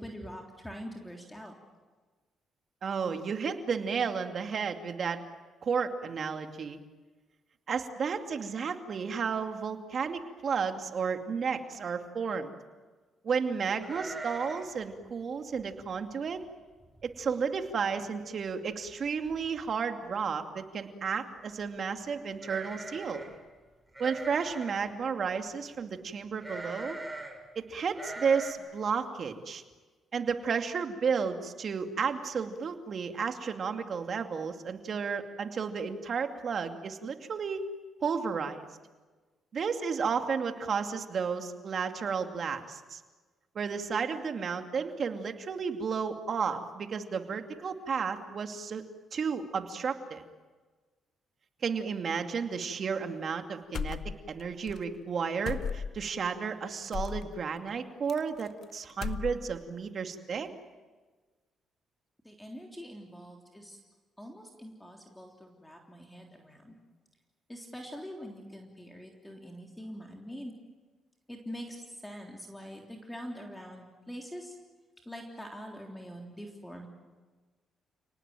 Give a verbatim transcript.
with the rock trying to burst out. Oh, you hit the nail on the head with that cork analogy, as that's exactly how volcanic plugs or necks are formed. When magma stalls and cools in the conduit, it solidifies into extremely hard rock that can act as a massive internal seal. When fresh magma rises from the chamber below, it hits this blockage, and the pressure builds to absolutely astronomical levels until, until the entire plug is literally pulverized. This is often what causes those lateral blasts, where the side of the mountain can literally blow off because the vertical path was so, too obstructed. Can you imagine the sheer amount of kinetic energy required to shatter a solid granite core that's hundreds of meters thick? The energy involved is almost impossible to wrap my head around, especially when you compare it to anything man made. It makes sense why the ground around places like Taal or Mayon deform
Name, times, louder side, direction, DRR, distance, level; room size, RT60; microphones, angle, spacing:
voice 1, 0.0-1.5 62.2-63.8 64.2-66.8 67.5-70.5 71.3-74.6 75.1-76.9, equal, 10° left, 1 dB, 3.4 m, -44 dB
voice 2, 2.8-5.2 5.6-6.8 7.7-12.5 13.2-16.4 17.0-23.2 24.0-27.0 27.6-29.6 30.1-37.6 38.0-38.7 39.5-43.0 43.5-48.8 49.1-50.2 51.6-54.0 54.3-60.5, right 6 dB, 50° right, 6 dB, 2.5 m, -32 dB
sound 1, 13.8-14.8 15.0-15.1 15.6-15.9 16.4-16.5 16.8-17.3 17.7-17.8 18.9-19.0 19.3-19.7 22.4-23.4 23.9-24.9 26.4-27.4 27.9-28.5, right 2 dB, 10° right, 5.0 m, -41 dB
sound 2, 53.7-54.4 54.7-54.8 55.4-56.1 56.9-57.3 58.1-58.6 58.9-59.6, left 7 dB, 60° left, 0.8 m, -35 dB
29.5 x 19.0 x 9.2 m, 1.4 s
cardioid pair, 90°, 0 cm